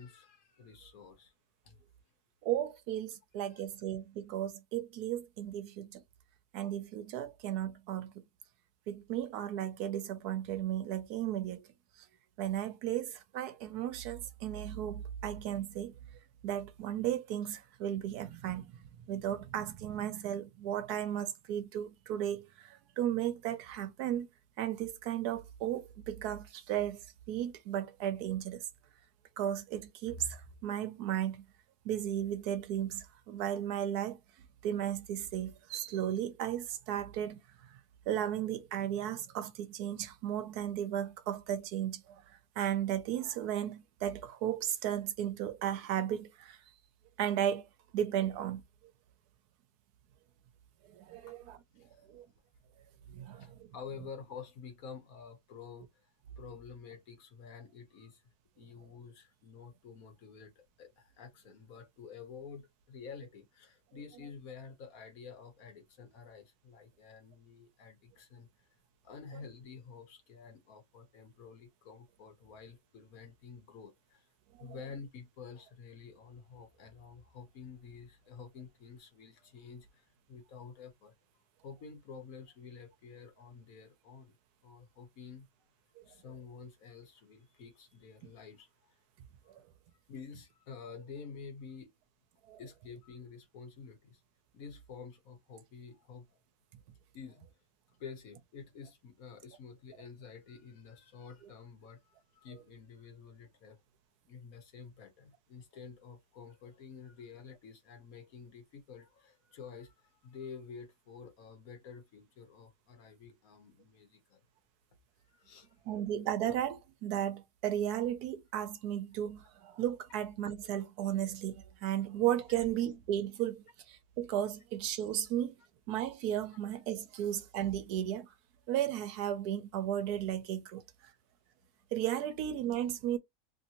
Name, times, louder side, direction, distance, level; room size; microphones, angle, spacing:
voice 1, 0.0-1.3 1.6-1.8 3.4-3.6 51.2-51.4 51.7-52.1 53.3-58.2 58.6-68.8 69.0-74.3 74.6-81.1 81.6-84.4 84.6-85.5 86.1-89.0 89.4-89.5 89.9-91.9 92.6-94.2 94.5-96.4 97.1-97.4 98.0-103.8 104.3-114.4 115.2-115.8 122.5-122.6, left 6 dB, 65° left, 1.4 m, -50 dB
voice 2, 2.4-6.0 6.5-8.2 8.9-11.7 12.4-15.9 16.4-18.8 19.1-24.3 24.6-27.0 27.3-28.6 29.4-31.4 31.8-34.2 34.6-37.4 38.1-42.2 42.6-46.6 47.2-47.7 47.9-48.6 50.9-52.3 53.1-53.7 74.6-74.8 92.5-92.6 115.9-125.6 125.9-128.3 128.7-130.8 131.9-133.2, right 11 dB, 85° right, 1.1 m, -35 dB
3.2 x 2.6 x 2.8 m
omnidirectional pair, 1.7 m